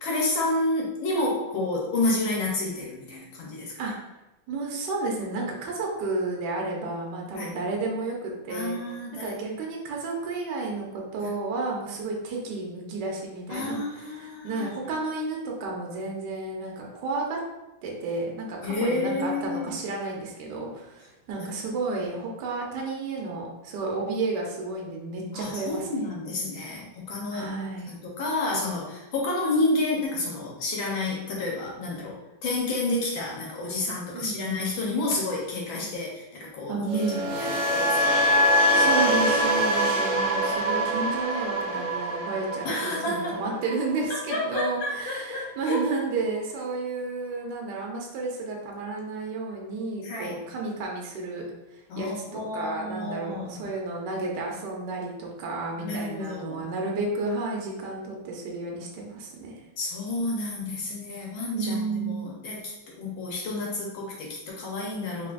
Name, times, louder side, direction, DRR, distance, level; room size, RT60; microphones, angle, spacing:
voice 1, 0.0-3.7 7.3-7.5 8.5-9.6 11.2-11.3 13.5-14.9 18.6-19.7 21.4-21.5 25.3-27.5 27.9-32.2 32.4-37.0 37.4-38.2 40.8-41.3 41.7-41.8 42.6-43.4 44.3-45.8 50.0-50.4 51.9-53.7 55.8-56.7 59.8-65.3, left 2 dB, 70° left, -3 dB, 1.6 m, -30 dB
voice 2, 4.5-8.8 9.1-17.4 17.8-25.9 27.3-28.0 34.1-34.5 35.7-35.9 36.7-37.2 38.7-51.4 51.7-52.1 52.5-59.6 61.5-62.3, right 3 dB, 65° right, -1 dB, 1.2 m, -32 dB
sound 1, 36.9-45.0 45.2-45.6, equal, 85° right, 1.6 m, -25 dB
3.8 x 3.7 x 2.5 m, 0.96 s
omnidirectional pair, 2.4 m